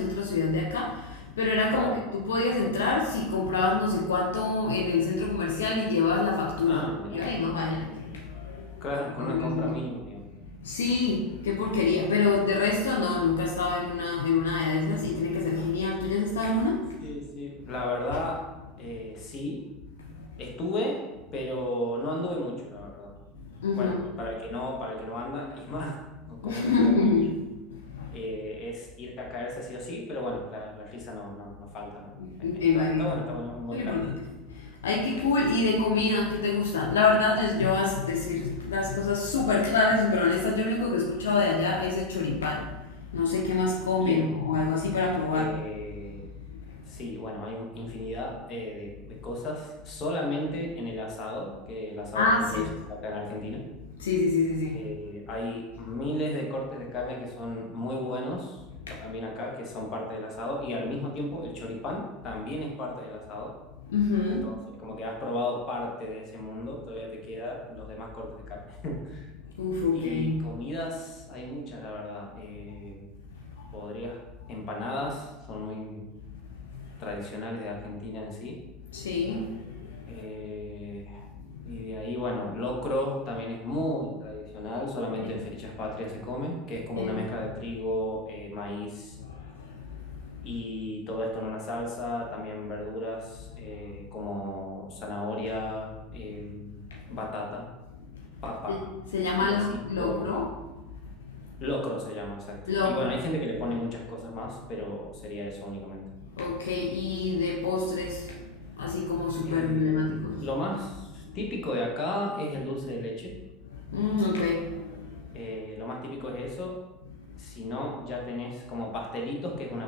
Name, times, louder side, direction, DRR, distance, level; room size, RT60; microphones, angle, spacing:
voice 1, 0.0-8.7 9.2-9.7 10.6-16.9 23.6-24.0 26.4-27.3 27.9-28.2 32.2-33.2 33.7-34.2 34.5-42.7 43.1-45.5 46.9-47.0 52.1-52.7 54.0-54.8 58.9-59.0 63.9-64.4 69.6-70.4 76.7-76.9 78.9-80.2 85.2-85.3 87.0-87.2 89.2-90.4 98.7-98.8 99.1-100.5 102.7-103.1 106.4-108.4 108.7-110.4 111.3-111.4 113.9-115.3, left 4 dB, 70° left, 0 dB, 0.3 m, -27 dB
voice 2, 6.7-7.3 8.8-10.3 17.0-18.5 18.8-19.6 20.4-21.0 21.3-23.1 23.7-26.0 26.3-27.3 28.1-32.2 32.5-34.0 44.0-44.3 45.3-46.3 46.9-53.6 54.7-58.6 59.0-63.5 64.2-69.3 69.9-73.1 73.7-74.2 74.5-76.0 77.0-78.5 80.1-81.3 81.6-89.2 90.4-96.8 97.1-97.7 98.4-98.8 99.4-100.5 101.6-102.6 102.8-106.0 109.4-113.3 115.3-116.8 117.4-119.8, left 1 dB, 40° left, 0 dB, 0.9 m, -34 dB
5.5 x 2.3 x 2.4 m, 1.1 s
figure-of-eight pair, 75°, 0 cm